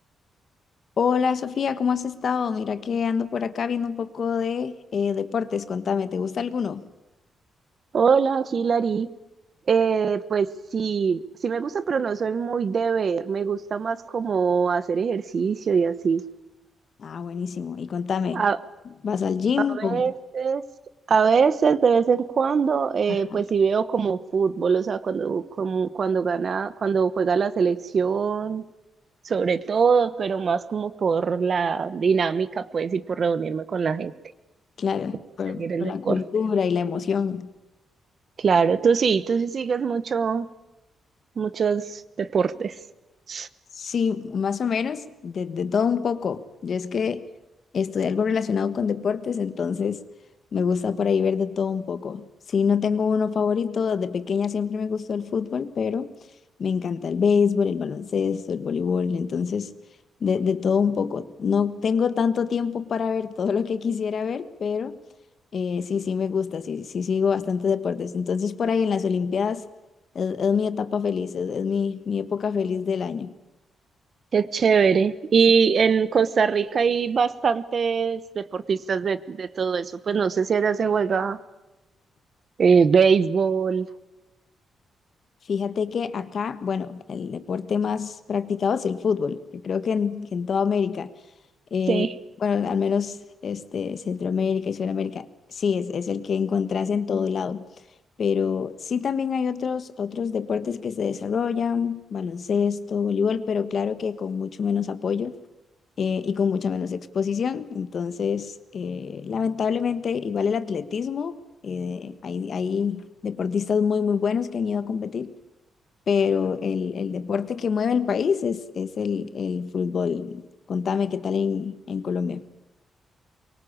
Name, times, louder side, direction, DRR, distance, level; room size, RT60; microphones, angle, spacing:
voice 1, 1.0-6.9 17.0-18.4 19.0-20.0 23.1-23.4 34.8-37.5 43.7-47.3 47.7-50.0 50.5-56.1 56.6-59.7 60.2-65.0 65.5-69.7 70.1-73.3 85.5-91.1 91.7-92.1 92.4-97.6 98.2-105.4 106.0-111.4 111.6-115.3 116.1-122.4, left 6 dB, 45° left, 13 dB, 1.4 m, -26 dB
voice 2, 7.9-9.1 9.7-16.2 18.3-18.6 19.8-20.6 21.1-28.6 29.2-34.1 35.5-36.2 38.4-40.5 41.4-42.7 43.3-43.5 74.3-81.4 82.6-83.9 91.9-92.1, right 6 dB, 40° right, 15 dB, 1.1 m, -22 dB
24.0 x 23.5 x 8.7 m, 0.99 s
wide cardioid pair, 155°, 0 cm